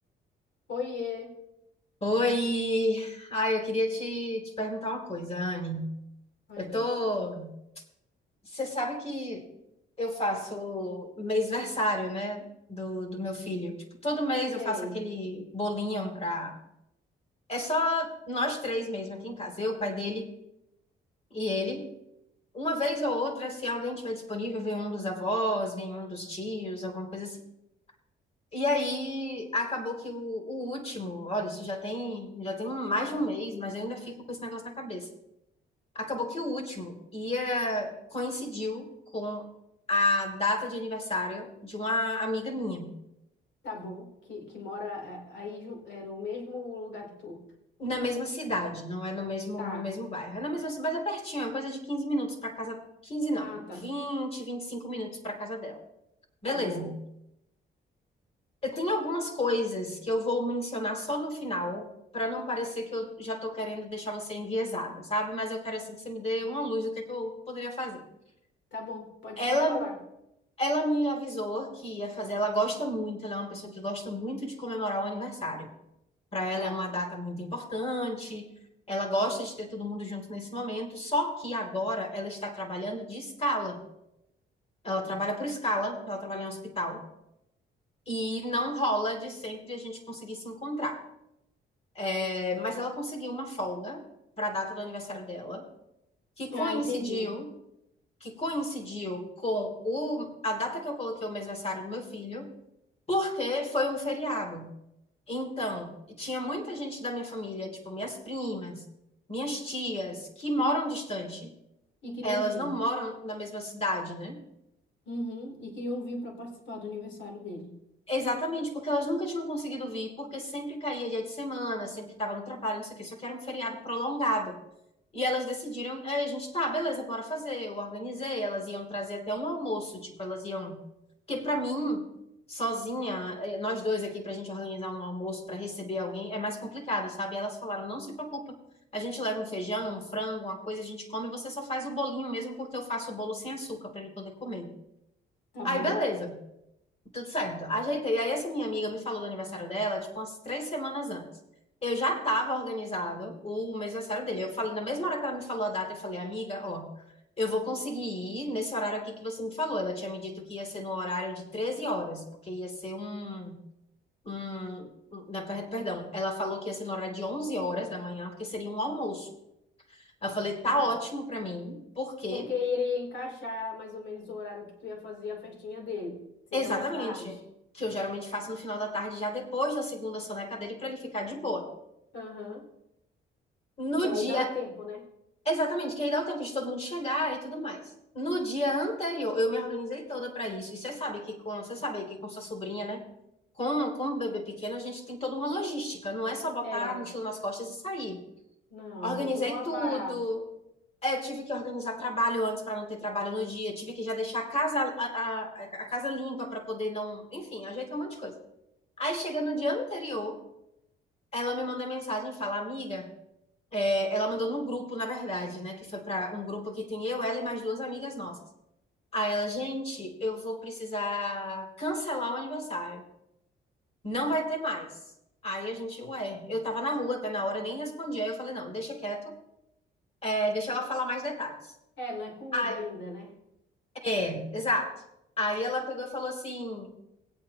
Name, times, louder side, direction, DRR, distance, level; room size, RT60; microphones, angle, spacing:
voice 1, 0.7-1.4 6.5-7.1 14.5-15.0 43.6-47.4 49.6-49.9 53.4-53.9 56.5-56.9 68.7-69.9 76.6-76.9 96.5-97.3 112.0-112.7 115.0-117.7 145.5-146.0 170.7-170.9 172.3-176.2 176.5-177.4 182.1-182.7 184.0-185.0 196.6-197.0 198.7-200.2 232.0-233.3, left 3 dB, 65° left, 0 dB, 3.3 m, -37 dB
voice 2, 2.0-6.0 6.6-7.5 8.4-9.5 10.0-16.5 17.5-20.3 21.3-21.9 22.5-27.4 28.5-35.1 35.9-38.9 39.1-39.5 39.9-42.9 47.8-55.8 56.4-57.0 58.6-61.9 62.1-68.0 69.4-69.8 70.6-75.7 76.3-78.5 78.9-83.8 84.8-87.0 88.1-91.0 91.9-94.0 94.4-95.6 96.4-97.5 98.2-102.5 103.1-104.7 105.3-108.8 109.3-111.5 112.2-114.4 118.1-124.6 125.1-130.8 131.3-132.1 132.5-138.4 138.9-144.7 145.6-146.4 147.1-151.3 151.8-156.9 157.4-163.6 164.2-169.3 170.2-172.5 176.5-177.4 177.7-181.7 183.8-184.5 185.4-187.8 188.1-193.0 193.6-198.2 199.0-200.4 201.0-208.3 209.0-210.4 211.3-213.1 213.7-218.4 219.1-223.0 224.0-224.9 225.4-229.3 230.2-231.6 232.5-232.8 234.0-235.0 235.4-236.9, left 1 dB, 30° left, 3 dB, 2.9 m, -32 dB
20.0 x 8.8 x 2.9 m, 0.83 s
cardioid pair, 90°, 20 cm